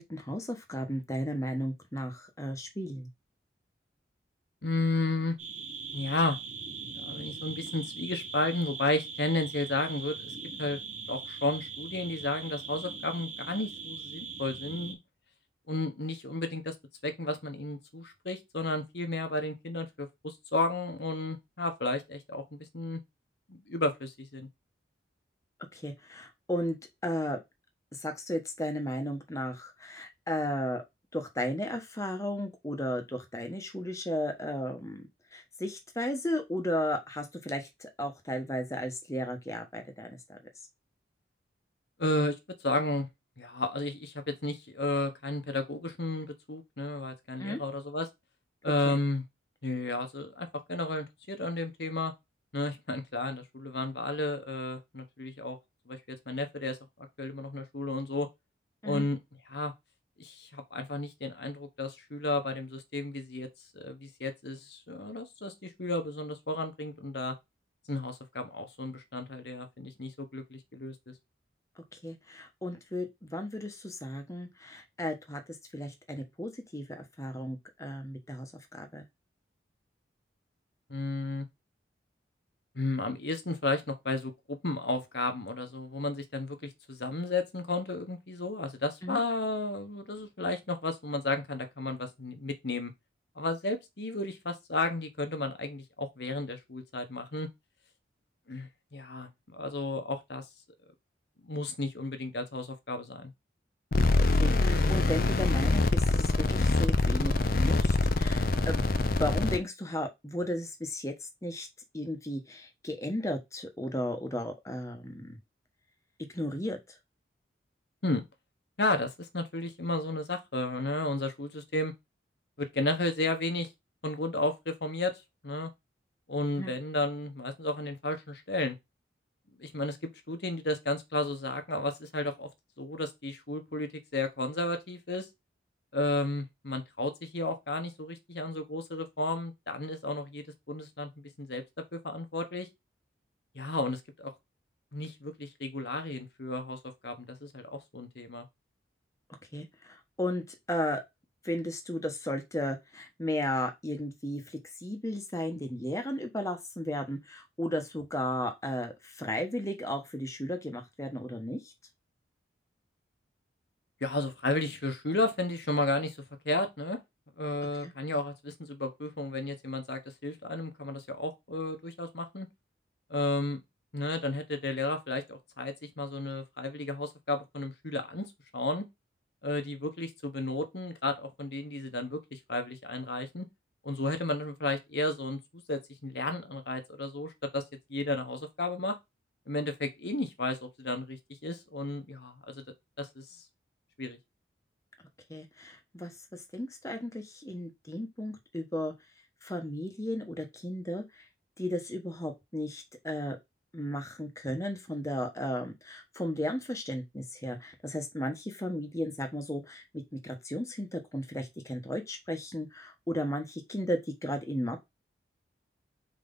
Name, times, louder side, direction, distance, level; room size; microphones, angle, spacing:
voice 1, 0.0-3.1 25.7-26.8 27.0-27.4 27.9-30.8 31.1-40.4 47.4-47.6 48.8-49.0 58.8-59.1 72.0-75.4 75.7-79.0 89.0-89.2 104.3-111.1 111.4-111.7 111.9-115.4 116.3-116.8 126.6-126.7 149.5-151.0 151.4-161.7 167.8-167.9 195.3-196.1 196.5-198.9 199.4-201.2 201.6-203.4 203.7-214.8, left 1 dB, 15° left, 1.1 m, -35 dB
voice 2, 4.6-5.4 5.9-6.4 6.9-10.8 11.1-15.0 15.7-16.7 17.0-23.0 23.5-24.5 42.0-42.4 42.6-43.1 43.4-48.1 48.6-49.2 49.6-52.1 52.5-55.6 55.9-56.8 57.2-58.3 58.8-59.2 59.5-59.7 60.2-63.5 63.7-67.4 67.9-71.1 80.9-81.5 82.7-92.9 93.4-97.5 98.5-100.4 101.4-103.3 118.0-118.2 118.8-121.9 122.6-123.7 124.0-125.7 126.3-128.8 129.6-130.0 130.3-132.5 132.8-135.3 135.9-141.6 141.9-142.7 143.5-144.3 144.9-148.5 164.0-166.2 166.4-167.0 167.4-172.5 173.1-173.6 173.9-178.3 178.5-178.8 179.4-183.5 183.8-187.6 187.9-189.0 189.5-192.6 193.0-193.2 194.0-194.2, left 2 dB, 65° left, 1.2 m, -33 dB
sound 1, 5.4-14.9, right 5 dB, 40° right, 1.1 m, -41 dB
sound 2, 103.9-109.6, left 2 dB, 50° left, 0.7 m, -25 dB
4.6 x 4.1 x 5.3 m
head